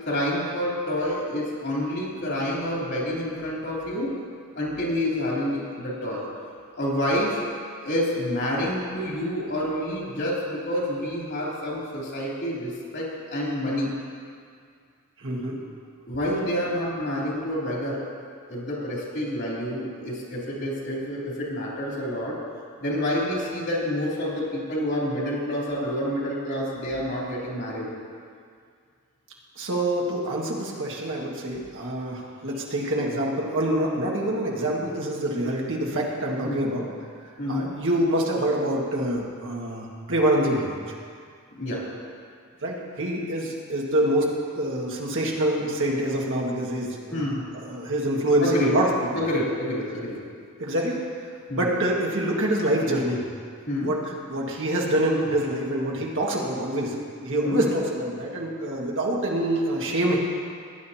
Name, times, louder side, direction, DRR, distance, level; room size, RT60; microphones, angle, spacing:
voice 1, 0.0-4.1 4.5-6.3 6.8-7.4 7.8-13.9 16.1-18.0 18.5-22.4 22.8-27.9 36.4-36.6 37.4-37.8 41.5-41.9 47.1-47.4 48.4-48.7 49.1-50.2 51.5-51.7 53.7-53.9 57.4-57.7, left 1 dB, 50° left, -5 dB, 3.2 m, -28 dB
voice 2, 15.2-15.6 29.6-36.8 37.5-40.8 42.6-47.3 47.6-48.9 50.6-51.0 51.5-53.2 53.8-56.9 57.2-60.2, right 1 dB, 60° right, -2 dB, 1.7 m, -26 dB
18.0 x 10.5 x 2.8 m, 2.1 s
head